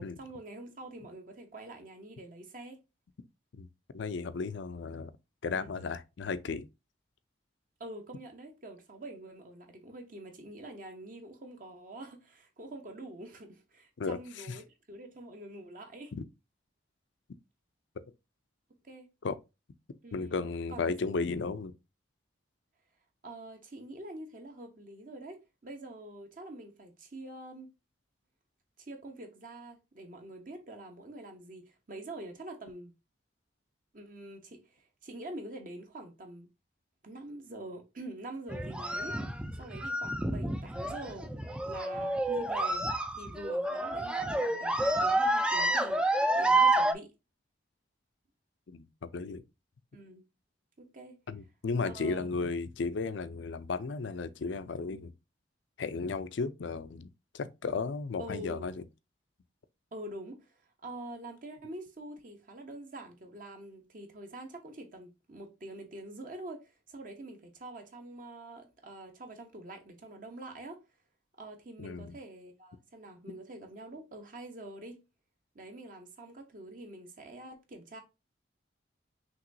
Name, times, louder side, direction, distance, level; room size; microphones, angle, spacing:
voice 1, 0.0-2.8 5.5-5.9 7.8-16.1 18.8-19.1 20.0-20.4 20.7-20.9 21.2-21.5 23.2-27.7 28.8-32.9 33.9-36.5 37.0-39.2 39.6-41.3 41.6-42.9 43.1-46.0 46.3-47.1 49.9-50.2 50.8-51.2 51.8-52.3 58.2-58.7 59.9-70.8 71.4-75.0 75.5-78.0, right 1 dB, 45° right, 0.8 m, -46 dB
voice 2, 3.9-5.1 5.4-6.6 14.0-14.6 16.1-16.2 19.2-19.4 20.1-21.7 48.7-49.4 51.3-55.1 55.8-58.8 71.8-72.2, left 4 dB, 75° left, 0.5 m, -34 dB
sound 1, 38.5-46.9, right 2 dB, 5° right, 0.3 m, -29 dB
5.7 x 3.0 x 2.6 m
head